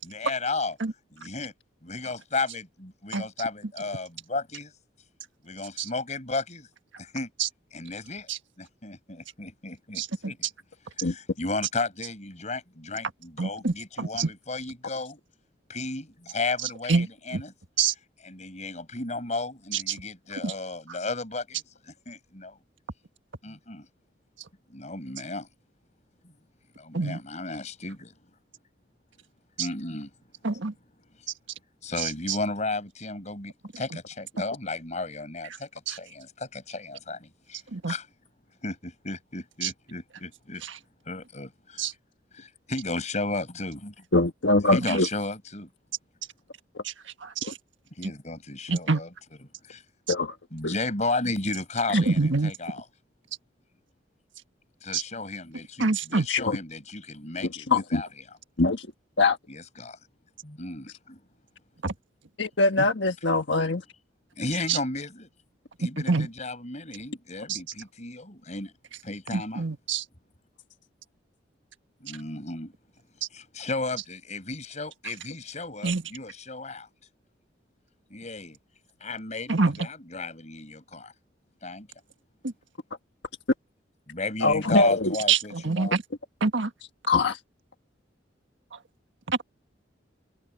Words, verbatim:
At all. We're going to stop at, we're going to stop at uh, Buc-ee's. We're going to smoke at Buc-ee's. And that's it. You want a cocktail, you drink, drink, go get you one before you go. Pee, have it away in the innards. And then you ain't going to pee no more. And then you get the, uh, the other buckets. No. Mm-mm. No, ma'am. No, ma'am. I'm not stupid. Mm-mm. So if you want to ride with Tim, go get take a chance. Oh, I'm like Mario now. Take a chance. Take a chance, honey. uh-uh. He gonna show up too. He gonna show up too. He is going to show up too. J-Bo, I need you to call in and take off to show him that you to show him that you can make it without him. Yes, God. Mm. He better not miss no money. And he ain't gonna miss it. He been in that job a minute. He, that'd be P T O, ain't it? Pay time out. Mm-hmm. Show up. To, if he show if he show up, you'll show out. Yeah, I made it without driving in your car. Thank you. Baby, you didn't call twice. Car.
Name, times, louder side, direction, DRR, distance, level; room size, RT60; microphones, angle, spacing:
voice 1, 0.0-0.8 1.1-1.5 1.8-4.7 5.5-6.7 7.0-7.3 7.7-8.3 8.6-10.5 11.0-15.2 15.7-17.5 18.2-22.6 23.4-23.9 24.7-25.5 26.2-26.3 26.8-28.1 29.6-30.1 31.8-38.1 38.6-40.6 41.1-41.8 42.3-44.1 44.7-45.7 48.0-49.1 49.4-49.8 50.5-52.8 54.8-58.1 59.5-60.0 60.4-61.2 64.3-65.3 65.8-68.7 69.0-69.7 72.0-72.7 73.3-76.9 78.1-78.6 79.0-81.1 81.6-81.9 84.1-86.0, left 3 dB, 40° left, 7.5 m, -34 dB
voice 2, 10.0-10.3 13.4-14.3 16.9-17.1 17.3-17.4 17.8-17.9 20.4-20.5 26.9-27.2 30.4-30.7 32.0-32.1 35.9-36.0 37.7-37.9 39.6-39.7 40.6-40.7 41.8-41.9 44.9-45.0 46.8-46.9 47.2-47.5 48.0-48.1 48.7-49.0 51.9-52.5 54.9-55.0 55.8-56.3 61.8-61.9 64.7-64.8 66.1-66.3 67.5-67.6 69.3-70.0 75.8-76.0 79.5-79.7 85.3-86.0 86.4-86.7 89.3-89.4, right 4 dB, 80° right, 1.5 m, -25 dB
voice 3, 44.1-45.1 46.7-46.8 50.1-50.4 50.6-50.7 56.3-56.6 57.7-58.0 58.6-58.9 59.2-59.4 62.4-63.8 84.4-85.1 87.1-87.4, left 3 dB, 70° left, 1.4 m, -23 dB
open air
head